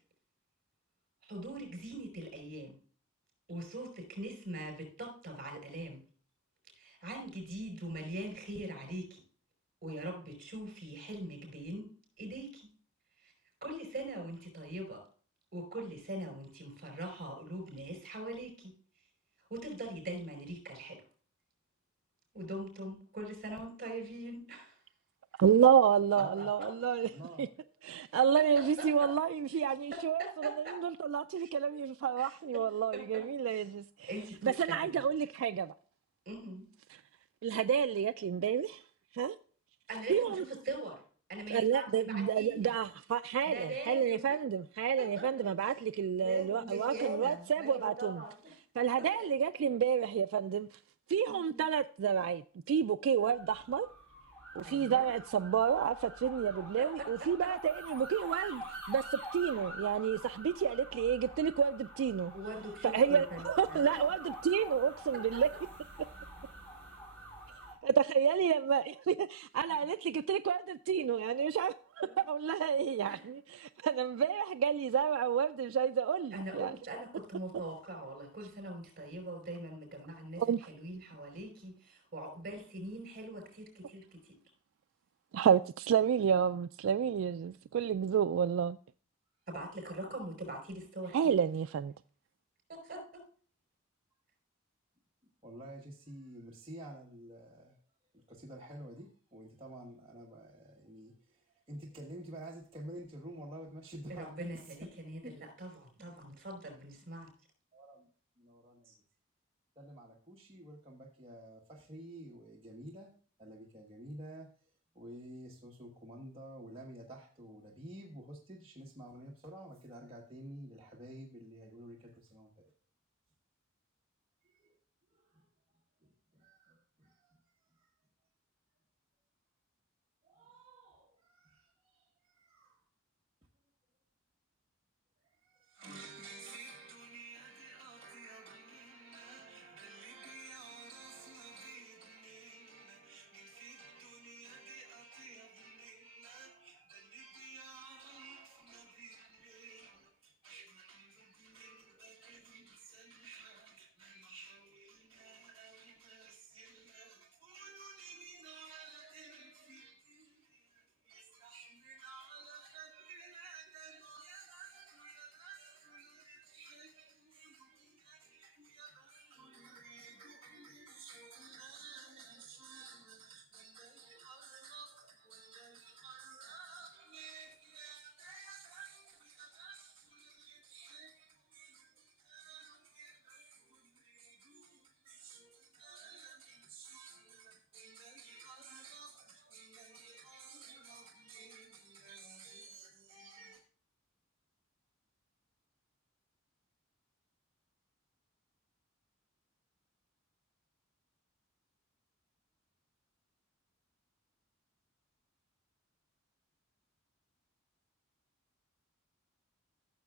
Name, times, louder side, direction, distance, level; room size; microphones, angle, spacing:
voice 1, 1.2-2.8 3.5-6.0 6.8-9.2 9.8-11.9 12.2-12.7 13.2-13.3 13.6-15.0 15.5-18.7 19.4-21.0 22.3-24.8 26.4-26.7 27.0-27.2 28.5-28.6 29.0-29.1 29.9-30.7 32.2-32.6 32.9-33.0 33.5-33.7 34.1-35.0 36.3-36.7 39.9-41.0 41.3-42.7 43.5-44.4 45.2-45.8 46.2-48.5 49.1-49.3 51.3-51.7 54.6-55.1 56.8-57.3 62.3-63.9 72.0-72.1 73.1-73.3 76.3-84.2 89.5-91.3 92.7-93.2 104.1-107.3 108.9-109.0, right 1 dB, 45° right, 5.1 m, -42 dB
voice 2, 25.4-27.1 27.4-27.5 27.8-34.1 34.4-35.7 36.9-37.0 37.4-38.8 39.1-39.4 40.1-40.4 41.5-48.2 48.8-50.7 51.1-52.4 52.7-53.9 54.6-62.3 62.8-65.5 67.8-71.7 72.2-76.7 80.4-80.6 85.3-88.8 91.1-91.9, right 8 dB, 80° right, 0.3 m, -30 dB
voice 3, 26.2-26.5 27.0-27.7 95.4-97.8 98.1-104.9 105.2-105.4 106.1-106.4 107.7-108.1 108.4-108.9 109.7-113.1 113.4-114.7 114.9-122.7 124.4-124.8 125.1-125.5 126.0-127.4 127.7-127.9 130.2-132.8 135.2-193.6, right 2 dB, 30° right, 1.2 m, -52 dB
sound 1, 53.2-67.7, right 1 dB, 10° left, 2.8 m, -47 dB
14.5 x 6.9 x 2.4 m
head